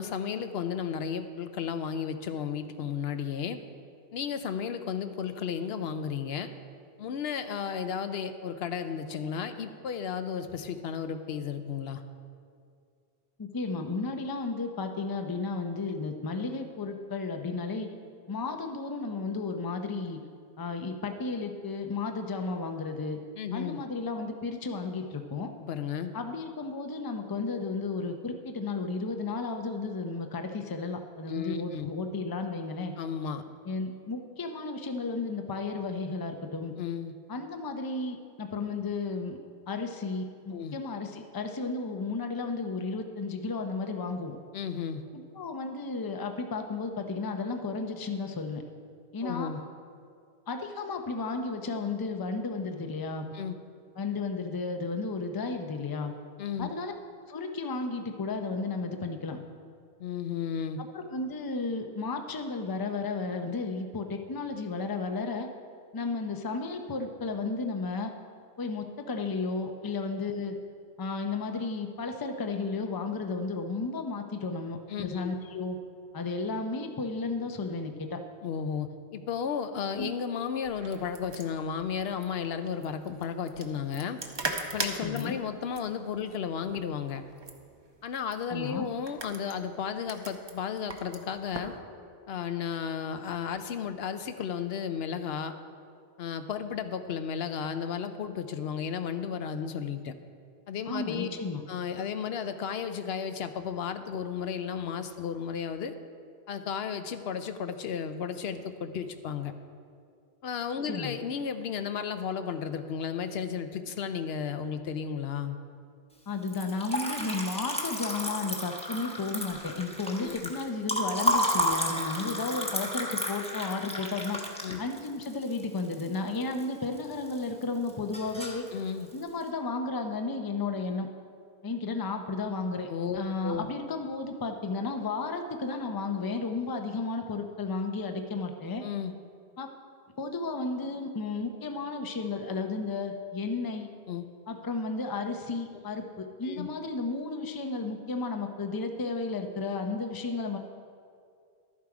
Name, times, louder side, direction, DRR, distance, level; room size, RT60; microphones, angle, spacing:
voice 1, 0.0-3.6 4.1-6.5 7.0-12.0 23.4-23.8 25.6-26.1 31.3-31.9 33.0-33.4 36.8-37.1 40.5-40.8 44.5-45.0 49.2-49.6 53.3-53.6 56.4-56.7 60.0-60.8 74.9-75.3 78.4-84.2 84.7-87.2 88.0-91.7 92.3-95.5 96.2-100.1 100.7-101.3 101.7-105.9 106.5-109.5 110.4-115.6 120.2-120.5 122.2-122.4 124.6-124.8 128.7-129.1 132.9-133.7 138.8-139.1 144.1-144.3 146.4-146.7, left 7 dB, 80° left, 9 dB, 0.9 m, -33 dB
voice 2, 13.4-17.9 18.3-20.2 20.6-23.2 23.5-25.5 26.1-32.9 33.6-36.7 37.3-39.4 39.7-44.4 45.1-48.6 49.1-49.5 50.5-53.3 54.0-56.1 56.6-56.9 57.3-59.4 60.8-65.5 65.9-68.1 68.6-70.5 71.0-75.8 76.1-78.2 80.0-80.1 85.0-85.4 88.5-88.9 100.9-101.6 110.9-111.1 116.3-124.4 124.8-128.7 129.1-131.1 131.6-138.8 139.6-139.7 140.2-143.9 144.5-150.6, left 3 dB, 25° left, 5 dB, 0.5 m, -33 dB
sound 1, 80.6-91.8, right 2 dB, 30° right, 0.7 m, -40 dB
Liquid, 116.4-126.6 127.0-127.6 127.9-128.7, left 1 dB, 5° left, 1.0 m, -32 dB
12.0 x 7.3 x 4.8 m, 2.3 s
omnidirectional pair, 1.0 m